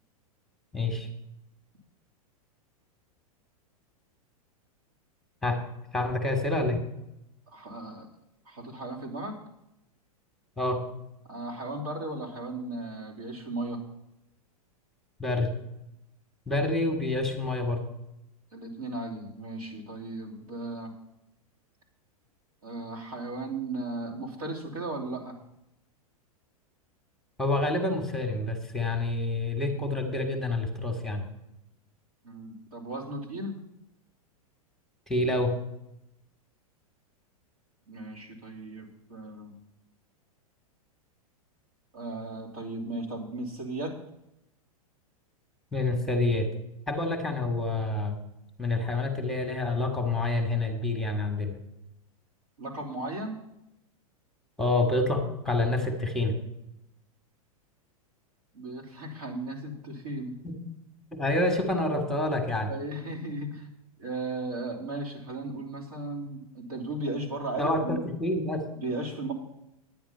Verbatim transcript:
ماشي. ها في عندك أي أسئلة ولا إيه؟ ح- حاطط حيوان في دماغك؟ اه. آه، حيوان بري ولا حيوان آه، بيعيش في المية؟ بري. بري وبيعيش في المية برضه. الاتنين عادي، ماشي. طيب آه، آه، حيوان آه، مفترس وكده ولا لأ؟ هو غالبا مسالم، بس يعني ليه قدرة كبيرة جدا على الافتراس يعني. مم. طب وزنه تقيل؟ تقيل أوي. ماشي. طيب آه، آه، طيب ماشي. طب من الثدييات؟ من الثدييات. حابب أقول لك يعني هو من الحيوانات اللي هي لها لقب معين هنا كبير يعني عندنا. لقب معين؟ اه، بيطلق على الناس التخينة. بيضحك على الناس التخين؟ أيوة، شوف أنا قربتها لك يعني. آه، ماشي. خلينا نقول مثلا، انت بتقول بيعيش بره عادي هو في أكتر الم... تخين بس. بيعيش في الماء.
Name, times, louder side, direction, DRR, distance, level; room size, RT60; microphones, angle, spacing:
voice 1, 0.7-1.1 5.4-5.6 5.9-6.9 10.6-10.8 15.2-15.5 16.5-17.8 27.4-31.2 35.1-35.5 45.7-46.5 46.9-48.2 48.6-51.6 54.6-56.3 60.4-60.5 61.1-62.7 67.6-68.7, left 2 dB, ahead, 4 dB, 1.6 m, -27 dB
voice 2, 7.5-8.1 8.4-9.4 11.3-13.8 18.5-20.9 22.6-25.4 32.2-33.6 37.9-39.5 41.9-44.0 52.6-53.4 58.5-60.4 62.7-63.7 64.0-68.0 68.7-69.3, right 2 dB, 75° right, -2 dB, 3.0 m, -36 dB
10.0 x 9.5 x 5.6 m, 0.86 s
figure-of-eight pair, 100°, 19 cm